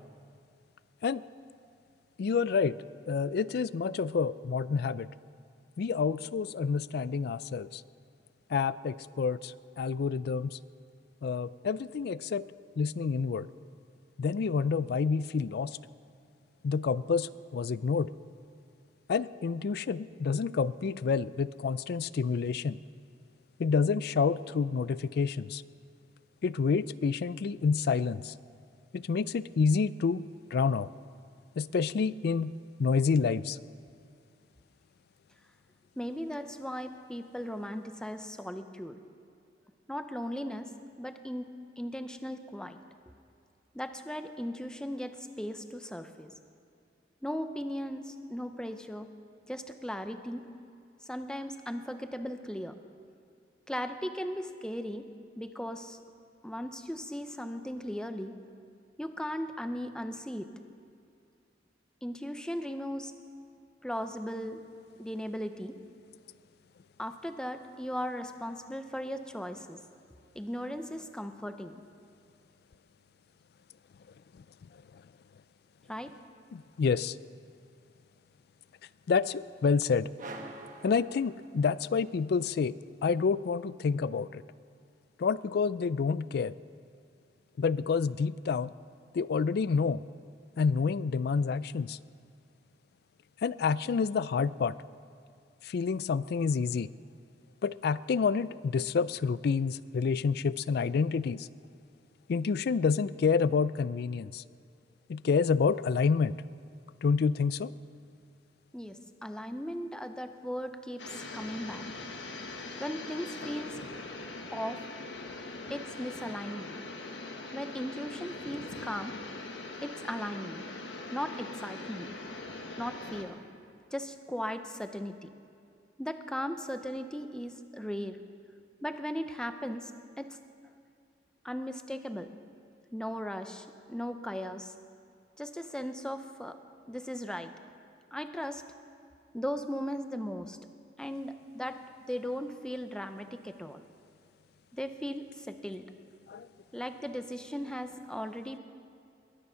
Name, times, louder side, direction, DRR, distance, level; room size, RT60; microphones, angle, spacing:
voice 1, 2.2-2.8 3.1-5.1 5.8-7.8 8.5-10.6 11.2-12.5 12.8-13.5 14.2-15.8 16.6-18.1 19.1-22.8 23.6-25.6 26.4-28.3 28.9-30.2 30.5-30.9 31.6-32.5 32.8-33.6 74.3-74.4 76.5-77.2 79.1-80.1 80.8-82.7 83.0-84.4 85.2-86.5 87.6-88.7 89.1-90.0 90.6-92.0 93.4-94.7 95.6-96.9 97.6-101.5 102.3-104.4 105.1-106.4 107.0-107.7 146.3-146.5, left 5 dB, 60° left, 18 dB, 0.3 m, -28 dB
voice 2, 36.0-39.0 39.9-40.7 41.0-41.5 41.8-42.8 43.7-46.3 47.2-49.1 49.5-50.4 51.1-52.8 53.7-55.1 55.3-56.0 56.4-58.4 59.0-60.5 62.0-63.1 63.8-64.6 65.0-65.8 67.0-69.8 70.3-71.8 75.9-76.1 108.7-111.8 112.8-113.8 114.5-114.8 115.7-116.8 117.5-119.2 119.8-120.6 121.1-122.1 122.8-123.4 123.9-125.3 126.0-128.2 128.8-129.9 130.2-130.4 131.4-132.3 132.9-134.7 135.4-136.6 136.9-137.5 138.1-138.6 139.3-140.6 141.0-141.8 142.1-143.8 144.7-145.9 146.7-148.6, equal, 5° left, 8 dB, 0.6 m, -37 dB
sound 1, 80.2-81.9, right 2 dB, 45° right, 1.2 m, -45 dB
sound 2, 111.0-123.2, left 2 dB, 85° left, 1.5 m, -42 dB
22.0 x 9.5 x 5.7 m, 2.4 s
head